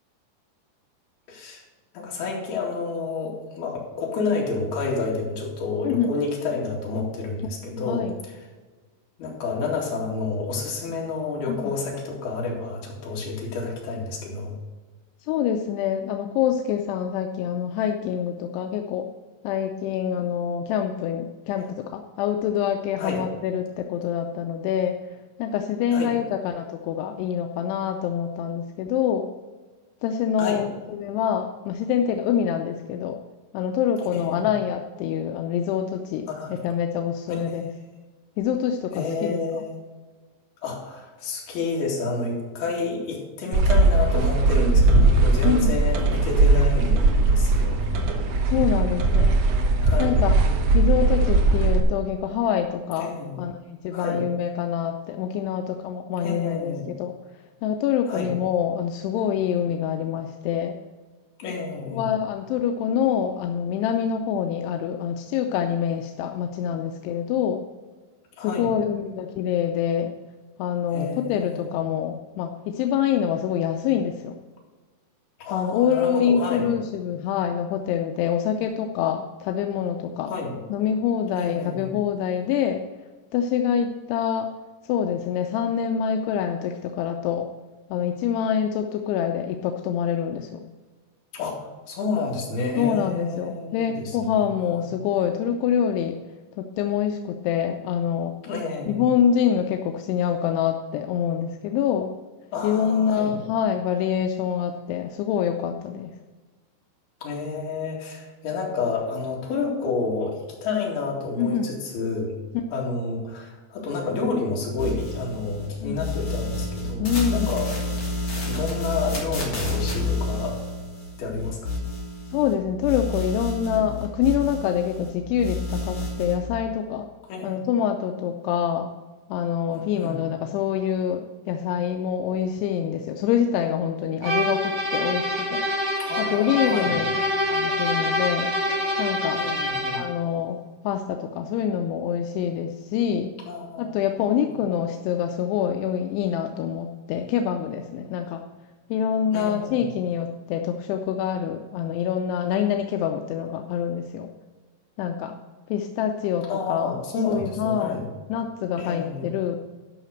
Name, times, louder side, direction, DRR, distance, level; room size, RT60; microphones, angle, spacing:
voice 1, 1.3-1.6 1.9-8.5 9.2-14.5 21.6-21.7 23.0-23.2 25.9-26.1 30.4-30.6 34.1-34.5 36.3-36.6 37.3-37.6 38.9-39.7 40.6-47.9 49.8-50.2 53.0-53.4 53.9-54.2 56.2-56.9 58.1-58.3 61.4-62.1 68.4-68.7 70.9-71.7 75.4-76.7 80.3-80.6 81.3-82.0 91.3-94.8 98.4-99.1 102.5-103.4 107.2-112.3 112.7-117.7 118.5-120.6 121.2-121.6 123.8-123.9 127.3-127.6 129.7-130.1 136.0-137.0 139.4-140.1 143.4-144.0 144.2-144.5 149.3-149.9 156.5-158.1 158.8-159.3, left 4 dB, 70° left, -2 dB, 4.2 m, -30 dB
voice 2, 15.3-19.1 19.4-25.0 25.4-29.3 30.0-33.2 33.5-36.3 36.6-37.6 38.4-39.4 45.4-45.7 48.5-49.4 50.0-50.4 50.7-57.1 57.6-60.8 61.9-67.6 68.4-70.1 70.6-74.4 75.5-80.3 80.7-82.8 83.3-84.5 84.9-87.5 87.9-90.6 92.8-96.1 96.6-98.4 98.9-102.1 102.6-106.1 111.4-111.7 115.8-116.1 117.0-117.5 122.3-127.1 127.4-128.9 129.3-135.6 136.2-137.1 137.5-138.5 139.0-139.4 139.9-143.4 143.8-148.4 148.9-154.3 155.0-155.4 155.7-157.0 157.3-158.0 158.3-159.6, left 9 dB, 90° left, 5 dB, 2.8 m, -25 dB
sound 1, 43.5-51.8, right 2 dB, 80° right, 1.4 m, -19 dB
sound 2, 114.8-115.7 115.9-122.5 122.8-125.1 125.4-126.4, left 2 dB, 35° left, 3.3 m, -29 dB
sound 3, 134.2-140.2, left 1 dB, 35° right, 3.8 m, -25 dB
12.0 x 5.8 x 6.4 m, 1.3 s
omnidirectional pair, 4.7 m